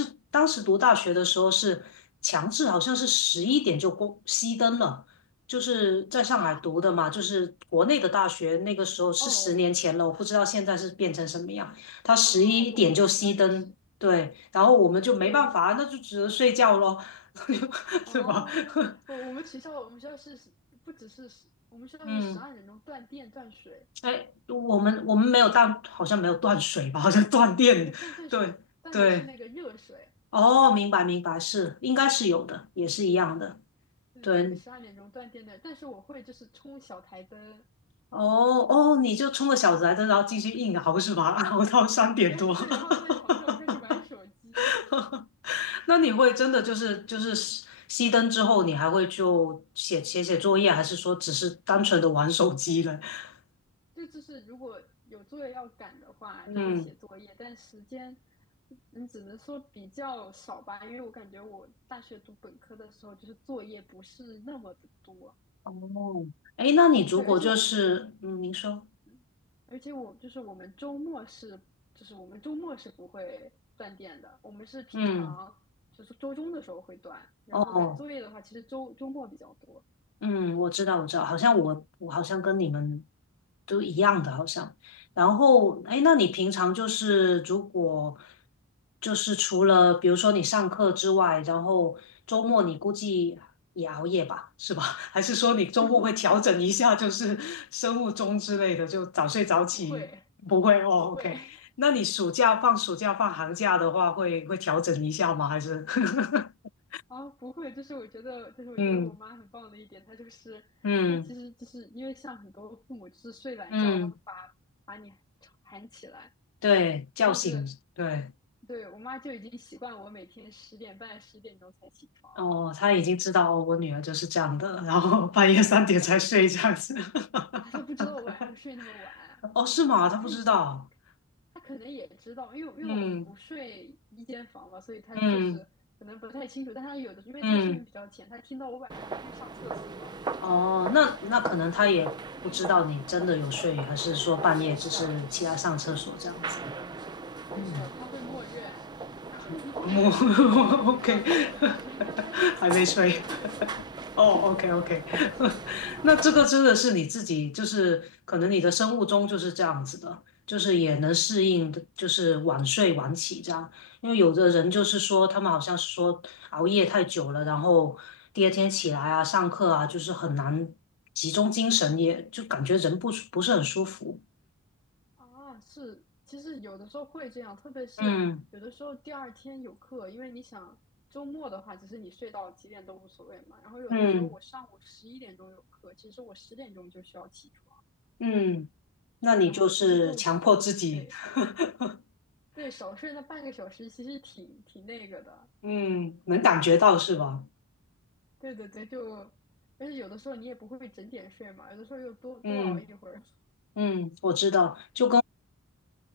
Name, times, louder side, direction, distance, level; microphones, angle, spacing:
voice 1, 0.0-1.9 2.2-5.0 5.5-13.7 14.0-18.9 22.0-22.4 24.0-28.1 28.3-28.5 28.9-29.2 30.3-33.6 34.2-34.6 38.1-44.0 44.6-53.3 56.5-56.9 65.7-66.3 66.6-68.8 74.9-75.3 77.5-78.0 80.2-83.0 83.7-84.7 85.2-88.2 89.0-92.0 92.3-93.4 93.8-100.0 100.5-101.3 101.8-106.5 106.9-107.0 108.8-109.1 110.8-111.3 113.7-114.1 116.6-117.7 118.0-118.3 122.4-127.7 128.0-128.1 129.4-130.8 132.8-133.2 135.2-135.6 137.4-137.8 140.4-142.2 142.4-146.4 147.6-147.9 149.8-153.2 153.6-153.7 154.2-160.2 160.5-170.7 171.2-174.2 178.0-178.4 183.9-184.3 188.2-188.7 189.2-192.0 195.6-197.5 202.4-202.8 203.8-205.2, left 6 dB, 80° left, 0.5 m, -24 dB
voice 2, 6.3-6.7 9.2-9.6 12.2-13.5 15.2-15.6 18.1-20.5 20.9-23.9 27.8-28.6 28.8-30.1 34.1-37.7 42.3-44.8 54.0-58.2 58.7-64.8 65.0-65.3 67.2-67.9 69.1-69.2 69.7-71.7 72.0-75.6 75.9-79.8 95.8-96.6 99.7-100.3 101.0-101.7 107.1-114.5 114.9-116.3 117.3-117.7 118.6-122.6 127.6-129.4 130.2-130.4 131.5-135.7 136.0-140.2 147.5-148.9 149.3-150.2 150.8-152.0 152.7-153.9 175.2-178.2 178.5-180.8 181.1-187.8 189.5-190.6 190.9-191.1 192.5-195.5 198.4-199.4 199.8-203.3, left 2 dB, 20° left, 1.9 m, -44 dB
sound 1, 138.9-156.4, right 3 dB, 20° right, 0.5 m, -38 dB
head